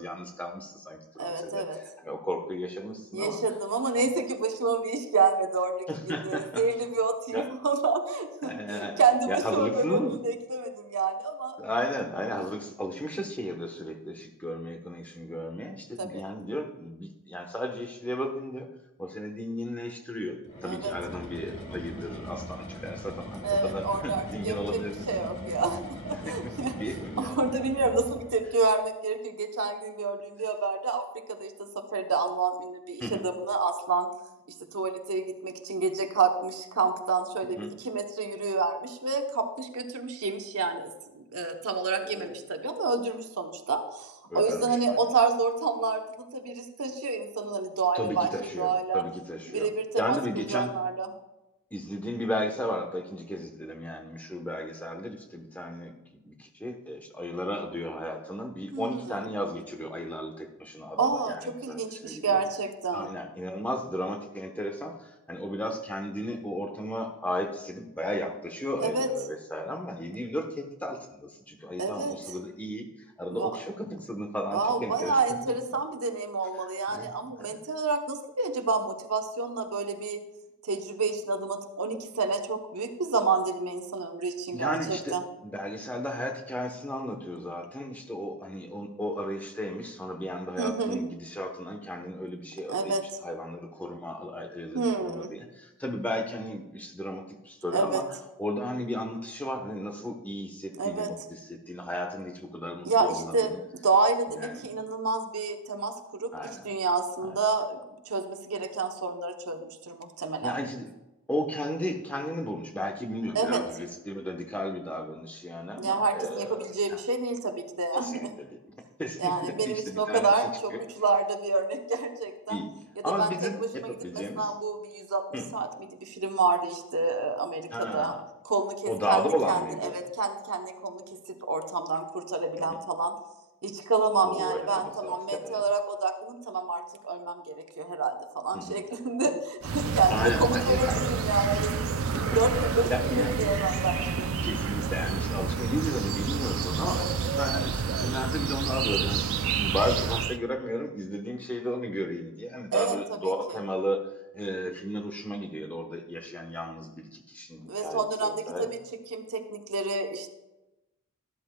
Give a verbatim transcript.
Yalnız kalmışsın sanki Evet, Fransa'da. evet. Hani, o korkuyu yaşamışsın ama Yaşadım ama neyse ki başıma bir iş gelmedi orada gibiydi. Zehirli bir Ya otuyum falan. Kendi Ya, başıma böyle hazırlıklının beklemedim yani ama Aynen, aynen hazırlıksız alışmışız şehirde böyle sürekli ışık görmeye, gün ışığı görmeye. İşte, Tabii. yani, diyorum bi yani, sadece yeşile bakınca o seni dinginleştiriyor. Tabii ki Evet. aradan bir ayıdır, aslan çıkarsa falan o Evet, kadar orada artık dingin yapacak bir şey olabilirsin. yok ya. Değil mi? Orada bilmiyorum nasıl bir tepki vermek gerekir. Geçen gün gördüğüm bir haberde Afrika'da, işte, safaride Alman ünlü bir Hı iş hı. adamını aslan, işte, tuvalete gitmek için gece kalkmış kamptan Hı şöyle bir hı. iki metre yürüyüvermiş ve kapmış götürmüş, yemiş yani. Eee, tam olarak O! yememiş tabii ama öldürmüş sonuçta. O yüzden, hani, o tarz ortamlarda da tabii risk taşıyor insanın, hani, doğayla, Tabii ki vahşi taşıyor, doğayla tabii ki taşıyor. bire bir Yani, temas tabii kurduğu geçen anlarda. izlediğim bir belgesel var hatta ikinci kez izledim yani meşhur bir belgeseldir. İşte, bir tane ki bir kişi, eee, işte, ayılara adıyor hayatını. Bir on iki Hımm. tane yaz geçiriyor ayılarla tek başına adada, A! yani, Çok ilginçmiş sürekli. gerçekten. Aynen, inanılmaz dramatik ve enteresan. Hani, o biraz kendini o ortama ait hissedip bayağı yaklaşıyor Evet. ayılara vs. ama yedi yirmi dört tehdit altındasın. Çünkü ayı tamam o Evet. sırada iyi, arada Va okşuyor kafasını falan çok Wow, bayağı enteresan. enteresan bir deneyim olmalı yani ama Evet. mental olarak nasıl bir acaba motivasyonla böyle bir tecrübe için adım atıp on iki sene çok büyük bir zaman dilimi insan ömrü için Yani, işte, gerçekten. belgeselde hayat hikâyesini anlatıyor zaten. İşte, o, hani, o o arayıştaymış. Sonra bir anda Hı hı. hayatının gidişatından kendini öyle bir şeye adayıp, işte, Evet. hayvanları koruma, a ay ayıları koruma Hımm. diye. Tabii belki, hani, işte, dramatik bir story ama Evet. orada, hani, bir anlatışı var. Hani, nasıl iyi hissettiğini, Evet. mutlu hissettiğini, hayatında hiç bu kadar mutlu Ya, işte, olmadığını. doğayla demek ki Yani inanılmaz bir temas kurup iç Aynen, aynen. dünyasında çözmesi gereken sorunları çözmüştür Ya, muhtemelen. işte, o kendi kendini bulmuş. Belki bilmiyorum biraz Evet. riskli ve radikal bir davranış yani Ya, ama, herkesin eee, yapabileceği bir ya şey değil tabii ki de yani. Kesinlikle değil. Yani, Kesinlikle değil. benim İşte, için bir o tanesi kadar çok çıkıyor. uçlarda bir örnek gerçekten. İyi Ya da ama ben tek bizim başıma gidip mesela yapabileceğimiz bu bir yüz altmış Hıh. Saat miydi, bir film vardı, işte, eee, Amerika'da. Ha, Kolunu kes o dağda kendi olan kendi mıydı? Evet, kendi kendine kolunu kesip ortamdan Hı kurtarabilen hı. falan. Hiç kalamam O! yani Evet, o ben da tamam mental tehlikeli. olarak odaklanıp tamam artık ölmem gerekiyor herhâlde falan Hı hı. şeklinde kendime Aynen, komut aynen. verebilirim yani öyle bir dört gün beş Ya, gün yine bekleyemem ben. Kesinlikle yani, işte, alışkın değiliz hani bilmiyoruz onu ama ben genelde bir de onlar böyle hani bazı sokakta göremiyorum, izlediğim şeyde onu göreyim diye. Hani, daha Evet, böyle tabii doğa ki. temalı, eee, filmler hoşuma gidiyor ya da orada yaşayan yalnız bir iki kişinin Ve son hikâyesi vs. dönemdeki tabii çekim teknikleri iş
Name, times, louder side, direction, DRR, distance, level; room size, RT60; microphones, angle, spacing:
voice 1, 0.0-1.6 2.0-3.4 3.9-4.0 5.9-6.6 7.3-7.5 8.4-9.0 9.3-10.2 11.6-18.7 19.0-25.3 26.1-27.4 33.0-33.2 37.4-37.7 42.0-42.4 44.3-45.0 47.9-49.7 50.0-50.7 51.7-55.9 56.2-62.4 62.9-72.9 73.2-75.2 75.5-75.6 76.9-77.1 77.4-77.6 84.5-92.9 93.2-98.0 98.4-103.6 104.4-104.7 106.3-106.6 107.2-107.3 110.4-110.9 111.3-117.0 117.9-120.3 120.7-120.8 122.5-122.7 123.0-124.5 125.3-125.5 127.7-128.2 128.9-130.0 132.6-132.7 134.2-135.6 138.5-138.8 140.1-141.1 142.1-142.4 142.9-143.3 144.4-154.0 154.3-158.7, equal, 5° left, 4 dB, 1.0 m, -34 dB
voice 2, 1.2-1.8 3.1-11.6 16.0-16.2 20.6-20.9 23.4-24.8 25.1-25.8 26.0-34.1 34.7-40.9 41.1-46.0 46.3-48.3 48.6-49.0 49.5-51.1 58.7-59.0 61.0-63.1 68.8-69.1 71.8-72.2 73.3-73.5 74.5-80.2 80.6-85.2 90.6-91.0 92.7-93.0 94.7-95.3 97.7-98.0 100.8-101.1 102.8-103.5 103.8-106.3 106.6-107.8 108.1-110.6 113.3-113.6 115.8-118.3 119.2-122.6 123.0-125.2 125.5-128.1 128.4-133.1 133.6-144.3 146.9-147.1 152.7-153.0 153.2-153.6 157.7-158.7 159.1-160.3, right 4 dB, 90° right, 6 dB, 1.0 m, -28 dB
sound 1, 20.5-28.5, equal, 30° left, 2.0 m, -41 dB
sound 2, 139.6-150.4, right 6 dB, 65° right, 0.5 m, -29 dB
12.5 x 12.5 x 2.3 m, 0.96 s
head